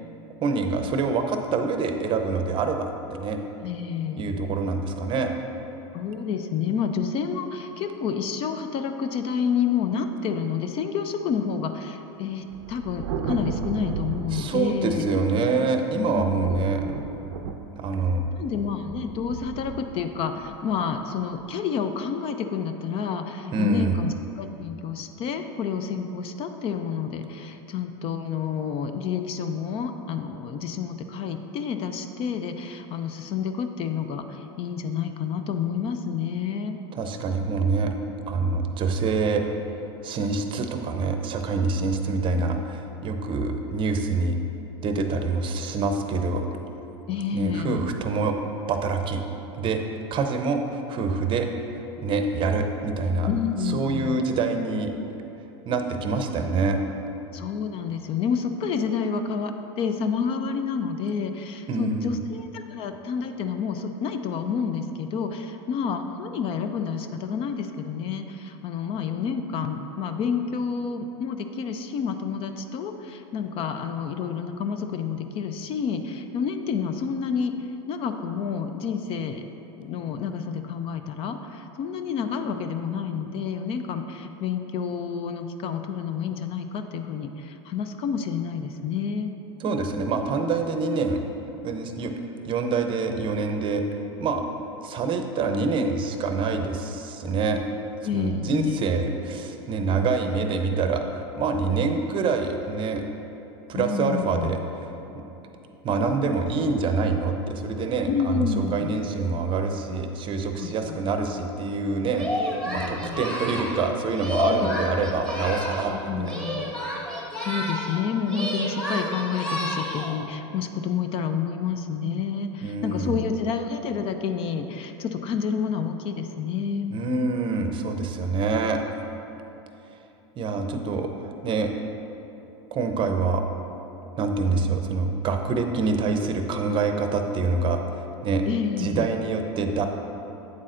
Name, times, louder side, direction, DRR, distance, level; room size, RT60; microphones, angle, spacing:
voice 1, 0.4-3.4 4.2-5.3 14.3-16.8 17.8-18.2 23.5-23.9 36.9-38.0 38.3-44.4 44.8-46.5 47.3-48.4 48.7-49.2 49.5-49.8 50.1-53.3 53.6-54.9 55.7-56.8 61.7-62.1 89.6-91.2 91.6-92.1 92.4-93.8 94.2-94.4 94.8-97.6 98.1-103.0 103.7-104.6 105.8-112.3 112.7-116.3 122.6-123.2 126.9-128.8 130.4-131.7 132.7-133.4 134.2-138.4 138.8-139.9, right 4 dB, 35° right, 5 dB, 0.6 m, -26 dB
voice 2, 3.6-4.3 5.9-15.1 16.0-16.9 18.3-36.8 47.1-47.9 53.3-54.2 57.3-77.5 77.9-79.4 79.8-89.3 98.0-98.8 103.7-104.5 108.1-108.9 110.6-111.0 112.6-113.2 114.5-115.0 116.1-116.7 117.4-126.9 138.5-139.1, left 6 dB, 40° left, 8 dB, 0.4 m, -29 dB
Thunder, 12.5-15.6 16.1-21.4, right 6 dB, 75° right, 0.5 m, -35 dB
Singing, 112.1-115.9 116.2-118.0 118.2-120.1, equal, 5° left, 1.4 m, -30 dB
8.4 x 7.3 x 2.5 m, 3.0 s
hypercardioid pair, 95°, 14 cm